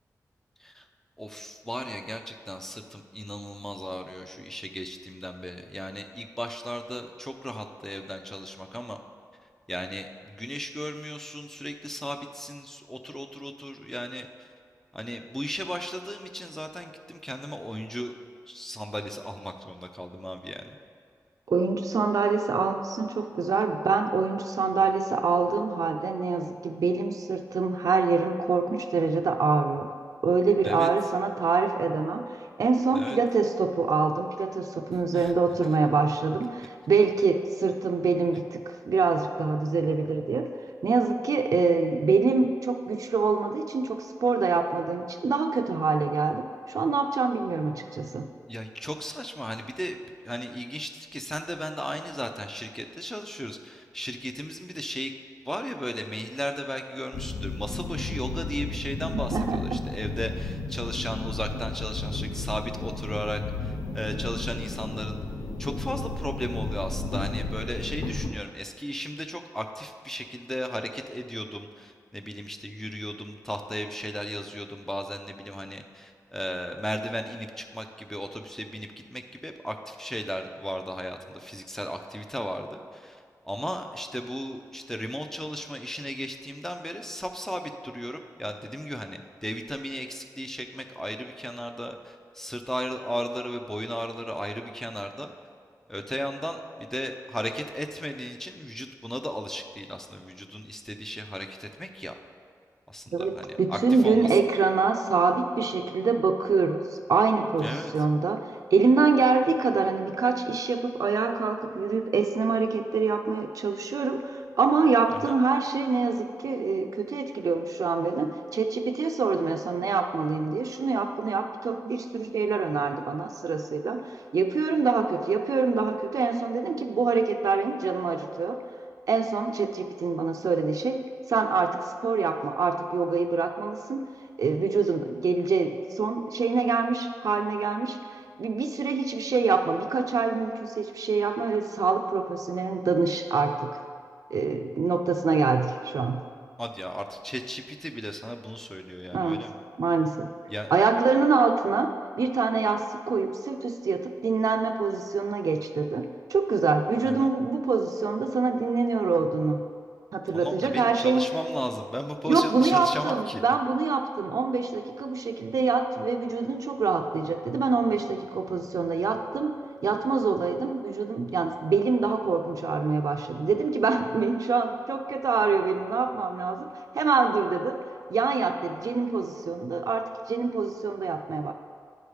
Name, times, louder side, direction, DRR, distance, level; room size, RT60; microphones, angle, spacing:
voice 1, 1.2-9.0 9.7-14.5 14.9-18.1 18.5-20.8 30.6-30.9 32.9-33.2 35.1-35.3 48.5-50.0 50.2-55.1 55.5-65.2 65.6-95.3 95.9-102.1 102.9-104.3 107.6-107.9 115.2-115.3 146.6-149.6 150.5-150.7 157.0-157.3 160.3-163.4, equal, 5° left, 5 dB, 0.5 m, -35 dB
voice 2, 21.5-30.0 30.2-40.5 40.8-48.3 59.1-59.8 103.1-128.6 129.1-134.1 134.4-143.8 144.3-146.2 149.1-149.4 149.8-150.3 150.7-159.6 160.1-161.3 162.3-177.8 178.1-181.5, right 4 dB, 60° right, 5 dB, 0.3 m, -25 dB
sound 1, 57.1-68.3, left 3 dB, 80° left, 0.6 m, -33 dB
9.7 x 3.4 x 4.8 m, 2.1 s
wide cardioid pair, 100°, 7 cm